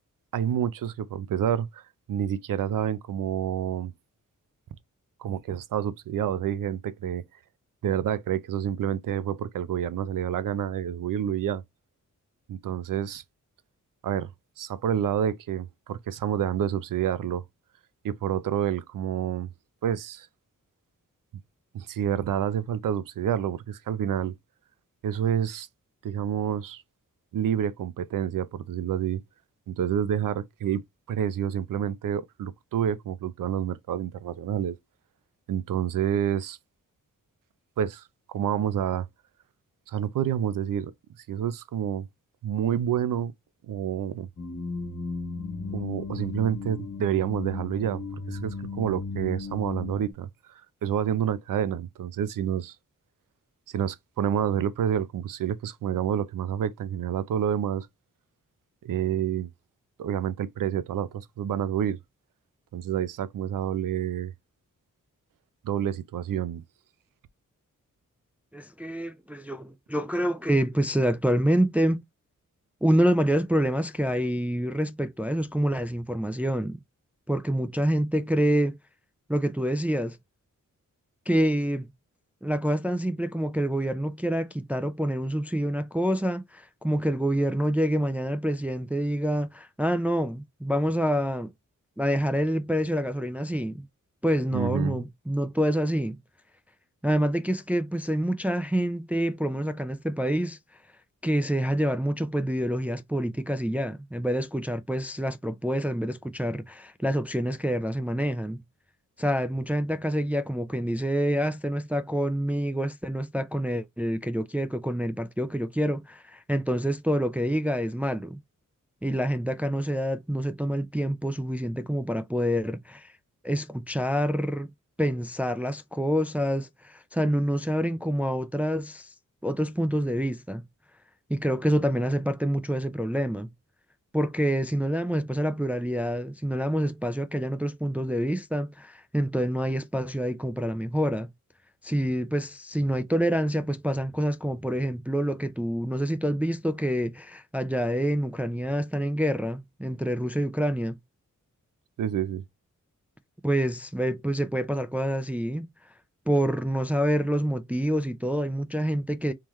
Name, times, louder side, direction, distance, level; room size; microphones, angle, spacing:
voice 1, 0.3-1.8 2.1-3.9 5.2-7.2 7.8-11.6 12.5-13.2 14.0-14.3 14.6-17.4 18.0-19.5 19.8-20.3 21.7-24.3 25.0-25.7 26.0-26.8 27.3-29.2 29.7-30.8 31.1-34.8 35.5-36.6 37.8-39.1 39.9-40.9 41.3-42.1 42.4-43.3 43.7-44.3 45.7-50.3 50.8-52.7 53.7-57.9 58.8-59.5 60.0-62.0 62.7-64.3 65.6-66.6 94.5-95.0 152.0-152.4, right 9 dB, 85° right, 0.5 m, -28 dB
sound 1, 44.4-50.1, left 4 dB, 45° left, 1.1 m, -35 dB
voice 2, 68.5-72.0 72.8-76.8 77.3-78.8 79.3-80.2 81.3-81.9 82.4-91.5 92.0-93.9 94.2-96.2 97.0-100.6 101.2-108.6 109.2-118.4 119.0-123.1 123.4-124.7 125.0-129.1 129.4-130.6 131.3-133.5 134.1-141.3 141.8-151.0 153.4-155.7 156.3-159.3, equal, 5° right, 0.4 m, -27 dB
3.7 x 3.0 x 3.0 m
cardioid pair, 65°, 32 cm